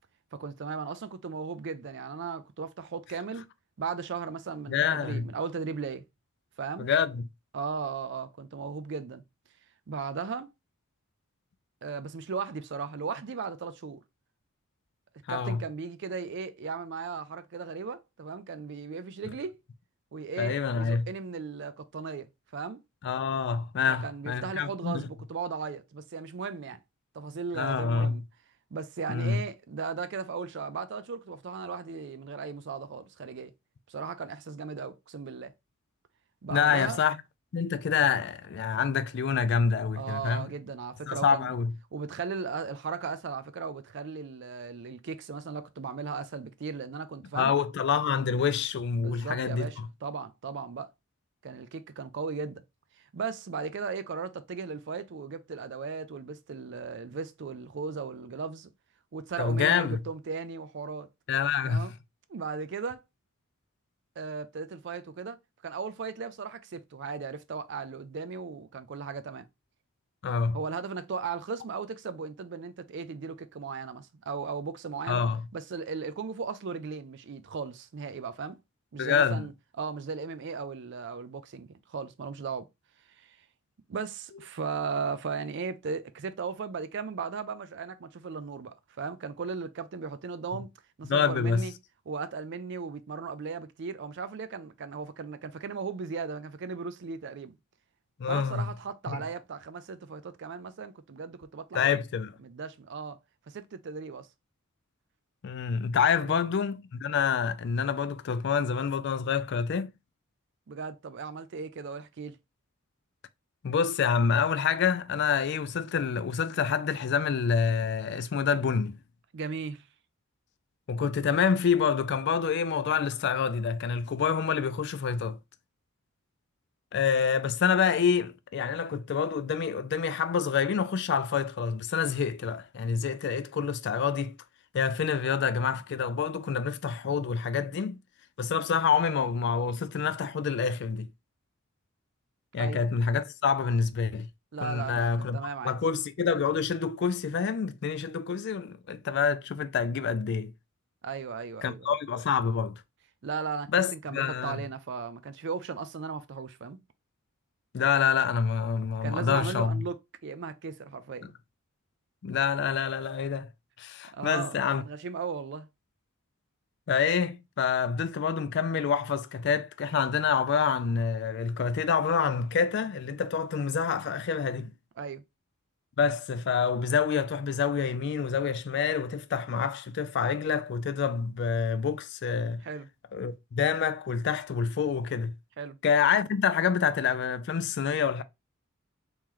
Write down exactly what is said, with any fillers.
فكنت تمام. انا اصلا كنت موهوب جدا يعني، انا كنت بفتح حوض كامل بعد شهر مثلا من التدريب، ياه، من اول تدريب ليا. فاهم؟ بجد. اه اه اه كنت موهوب جدا. بعدها آه بس مش لوحدي بصراحه، لوحدي بعد ثلاث شهور. الكابتن اه، كان بيجي كده ي- ايه يعمل معايا حركه كده غريبه، تمام؟ كان بي- بيقفش رجلي وايه تقريبا عارف. ويزقني من القطنيه، فاهم؟ اه، فكان فاهم بيفتح فاهم لي حوض غصب كابتن. وكنت بقعد اعيط، بس يعني مش مهم يعني، تفاصيل اه غير اه. مهمه. بس يعني امم. ايه، ده ده كده في اول شهر. بعد ثلاث شهور كنت بفتحه انا لوحدي من غير اي مساعده خالص خارجيه. بصراحه كان احساس جامد قوي اقسم بالله. لا يا بعدها بصراحة، انت كده يعني عندك ليونة جامدة قوي كده، اه فاهم؟ جدا على بس ده فكره، صعب وكان قوي. وبتخلي ال- الحركه اسهل على فكره، وبتخلي ال- ال- الكيكس مثلا لو كنت بعملها اسهل بكتير، لان انا كنت اه، فاهم. وتطلعها عند الوش بالظبط والحاجات يا دي باشا، طبعا. طبعا طبعا بقى. كان الكيك كان قوي جدا. بس بعد كده ايه قررت اتجه للفايت، وجبت الادوات ولبست ال- الفيست والخوذه والجلافز، واتسرقوا طب مني جامد. وجبتهم تاني وحوارات. لا لا. تمام. بعد كده آه، ابتديت الفايت وكده. فكان اول فايت ليا بصراحه كسبته عادي، عرفت اوقع اللي قدامي وكان كل حاجه تمام. اه هو الهدف انك توقع الخصم او تكسب بوينتات بان انت ت- ايه تديله كيك معينه مثلا، او او بوكس معين. اه. بس ال- ال- الكونج فو اصله رجلين مش ايد خالص نهائي بقى، فاهم؟ مش زي بجد. مثلا اه مش زي الام ام اي او ال او البوكسنج يعني، خالص ما لهمش دعوه. بس ف فيعني ايه بت... كسبت اول فايت. بعد كده من بعدها بقى مش عينك ما تشوف الا النور بقى، فاهم؟ كان كل اللي الكابتن بيحطني قدامهم ناس اكبر ضرب مني بس. واتقل مني وبيتمرنوا قبليه بكتير، او مش عارف ليه. كان كان هو فاكر كان فاكرني موهوب بزياده، كان فاكرني بروس لي تقريبا. فانا اه. بصراحه اتحط عليا بتاع خمس ست فايتات كمان مثلا، كنت بجد كنت بطلع تعبت بقى. متدشم اه، فسبت التدريب اصلا. امم انت عارف بس برضو ان انا ان انا برضو كنت بتمرن زمان برضو وانا صغير كاراتيه. بجد، طب ايه عملت ايه كده؟ واحكي لي. بص يا عم، اول حاجه انا ايه وصلت ال... وصلت لحد الحزام ال... اسمه ده البني. جميل. وكنت تمام فيه برضو. كان برضو ايه موضوع الاستعراضي ده، كان الكبار هم اللي بيخشوا فايتات. آه بس انا بقى ايه يعني، انا كنت برضو قدامي قدامي حبه صغيرين واخش على الفايت خلاص. بس انا زهقت بقى يعني، زهقت لقيت كله استعراضي. يا فين الرياضه يا جماعه في كده؟ وبرضو كنا بنفتح حوض والحاجات دي. بس انا بصراحه عمري ما ما وصلت ان أنا افتح حوض للاخر دي. يعني ايوه. كانت من الحاجات الصعبة بالنسبة لي. لا لا لا كنا كنا كان بنقعد تمام على عادي. كرسي كده وبيقعدوا يشدوا الكرسي، فاهم؟ اتنين يشدوا الكرسي وانت بقى تشوف انت هتجيب قد ايه. ايوه ايوه كان ايوه الأول ايوه. بيبقى صعب برضه. لا لا انا الكابتن بس كان بيحط آه، علينا، فما كانش في اوبشن اصلا ان انا ما افتحوش، فاهم؟ لا لا لا، انا ما ما كان ما لازم اعمل اقدرش له أعوم. انلوك يا اما هتكسر حرفيا. لا لا لا لا لا، ايه ده؟ بس يا اه كان عم، غشيم قوي والله. فايه ففضلت برضه مكمل واحفظ كاتات. احنا عندنا عبارة عن آه، الكاراتيه ده عبارة عن كاتا اللي انت بتقعد تمزعق في اخرها دي. ايوه. بس ف وبزاوية تروح بزاوية يمين وزاوية شمال، وتفتح معرفش وترفع رجلك وتضرب آه، بوكس آه، حلو. قدامك ولتحت ولفوق وكده. حلو. كا- عارف انت الحاجات بتاعت الافلام الصينية والح...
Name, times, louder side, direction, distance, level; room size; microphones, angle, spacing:
voice 1, 0.3-3.5 3.8-6.0 6.6-6.9 7.5-9.2 9.9-10.5 11.8-14.0 15.3-19.6 20.1-22.8 23.9-26.8 27.1-28.2 28.7-33.5 33.9-35.5 36.4-37.0 39.9-41.5 41.9-47.5 49.0-50.9 51.4-52.6 53.1-58.7 59.1-61.1 61.7-61.9 62.3-63.0 64.2-65.4 65.6-69.5 70.5-75.2 75.5-78.6 78.9-82.7 83.2-83.4 83.9-90.7 91.0-91.7 92.1-97.6 98.3-102.0 102.4-103.2 103.5-104.3 106.2-106.4 110.7-112.4 119.3-119.8 142.6-142.8 144.5-145.8 151.0-151.9 153.2-156.8 159.0-160.0 160.2-161.3 164.1-165.7 175.0-175.2 182.6-182.9 185.6-185.8, right 5 dB, 55° right, 0.4 m, -36 dB
voice 2, 4.7-5.3 6.8-7.3 15.3-15.6 20.4-21.1 23.0-25.1 27.5-28.2 29.1-29.4 36.5-37.2 37.5-40.5 41.1-41.7 47.3-49.9 59.4-60.0 61.3-61.9 70.2-70.6 75.1-75.4 79.0-79.5 91.0-91.7 98.2-98.7 99.1-99.2 101.7-102.4 105.4-109.9 113.6-119.0 120.9-125.4 126.9-134.4 134.7-138.0 138.4-141.1 142.5-144.3 144.6-145.4 145.6-150.5 151.6-152.7 153.7-154.6 157.7-159.8 162.2-163.5 163.8-164.8 166.9-174.7 176.0-182.6 183.1-185.3 185.8-188.2, left 6 dB, 55° left, 0.3 m, -27 dB
3.1 x 2.9 x 3.6 m
head